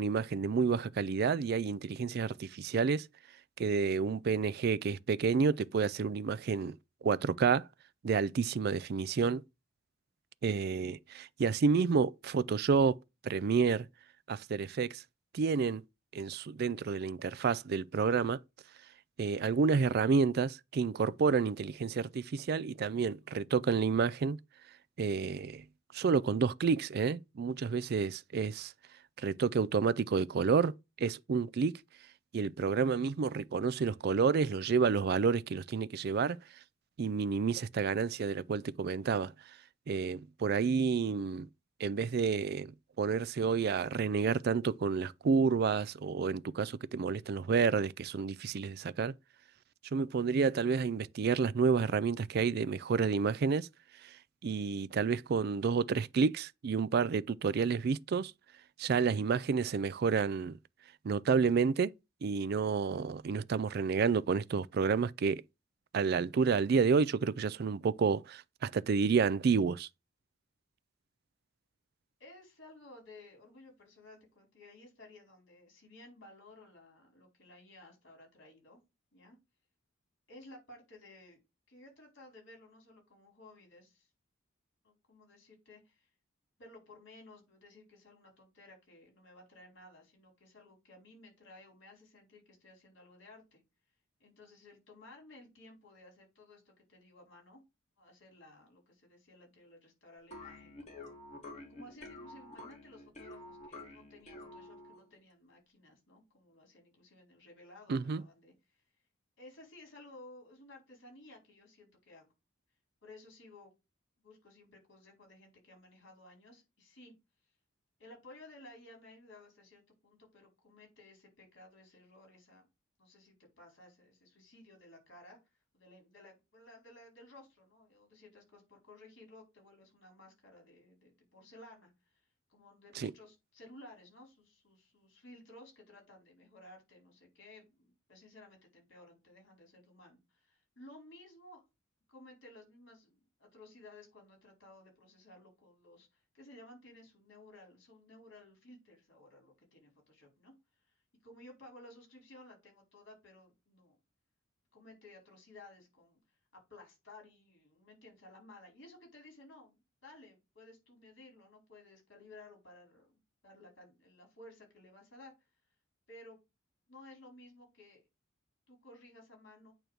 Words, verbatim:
una imagen de muy baja calidad y hay inteligencias artificiales que de un P N G que es pequeño te puede hacer una imagen cuatro K de altísima definición. Eh, y asimismo Photoshop, Premiere, After Effects tienen en su, dentro de la interfaz del programa eh, algunas herramientas que incorporan inteligencia artificial y también retocan la imagen eh, solo con dos clics. ¿eh? Muchas veces es retoque automático de color, es un clic y el programa mismo reconoce los colores, los lleva a los valores que los tiene que llevar y minimiza esta ganancia de la cual te comentaba. Eh, por ahí, en vez de ponerse hoy a renegar tanto con las curvas o en tu caso que te molestan los verdes, que son difíciles de sacar, yo me pondría tal vez a investigar las nuevas herramientas que hay de mejora de imágenes y tal vez con dos o tres clics y un par de tutoriales vistos, ya las imágenes se mejoran notablemente y no, y no estamos renegando con estos programas que a la altura al día de hoy yo creo que ya son un poco, hasta te diría, antiguos. Es algo de orgullo personal, te cuento, y ahí estaría donde, si bien valoro la, lo que la I A hasta ahora ha traído, ¿ya? Es la parte de que yo he tratado de verlo no solo como un hobby, de, como decirte, verlo por menos, decir que es alguna tontera que no me va a traer nada, sino que es algo que a mí me trae o me hace sentir que estoy haciendo algo de arte. Entonces, el tomarme el tiempo de hacer todo esto que te digo a mano, hacer la, lo que se decía el anterior, restaurar la imagen, como hacían inclusive, imagínate los fotógrafos que no tenían Photoshop, que no tenían máquinas, ¿no? Como lo hacían inclusive en el revelado, uh -huh. de... Es así, es algo, es una artesanía que yo siento que hago. Por eso sigo, busco siempre consejo de gente que ha manejado años, y sí, el apoyo de la I A me ha ayudado hasta cierto punto, pero comete ese pecado, ese error, esa... no sé si te pasa ese, ese suicidio de la cara, de la, de la, de la, de la, del rostro, ¿no? O de ciertas cosas, por corregirlo te vuelves una máscara de, de, de porcelana, como de sí. nuestros celulares, ¿no? Sus, sus, sus filtros que tratan de mejorarte, no sé qué, pero sinceramente te empeoran, te dejan de ser humano. Lo mismo, comete las mismas atrocidades cuando he tratado de procesarlo con los, que se llaman, tienen su neural, son neural filters ahora lo que tiene Photoshop, ¿no? Y como yo pago la suscripción, la tengo toda, pero no, comete atrocidades con aplastar y, ¿me entiendes?, a la mala. Y eso que te dice, no, dale, puedes tú medirlo, no puedes calibrarlo para dar la, la fuerza que le vas a dar, pero no es lo mismo que tú corrijas a mano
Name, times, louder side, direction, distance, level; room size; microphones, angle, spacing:
voice 1, 0.0-3.1 3.6-6.8 7.0-7.7 8.0-9.4 10.4-13.0 13.2-13.9 14.3-15.0 15.3-15.8 16.1-18.4 19.2-24.4 25.0-25.6 25.9-28.7 29.2-31.7 32.3-36.4 37.0-39.3 39.9-41.5 41.8-49.1 49.9-53.7 54.4-58.3 58.8-60.6 61.0-61.9 62.2-65.4 65.9-69.9 107.9-108.2 133.0-133.1, right 5 dB, 50° right, 0.4 m, -30 dB
voice 2, 72.2-78.8 79.1-79.4 80.3-81.4 81.7-84.1 84.8-86.1 86.6-93.6 94.2-97.6 98.0-101.2 101.7-108.5 109.4-112.3 113.0-113.7 114.2-117.1 118.0-122.7 123.0-125.4 125.7-132.2 132.5-141.6 142.1-150.5 150.9-151.0 151.2-154.0 154.7-156.2 156.7-163.1 163.4-165.3 166.1-166.4 166.9-168.0 168.7-169.7, left 1 dB, 65° left, 4.5 m, -56 dB
sound 1, 100.3-105.1, left 2 dB, 35° left, 2.2 m, -49 dB
8.9 x 3.1 x 6.5 m
head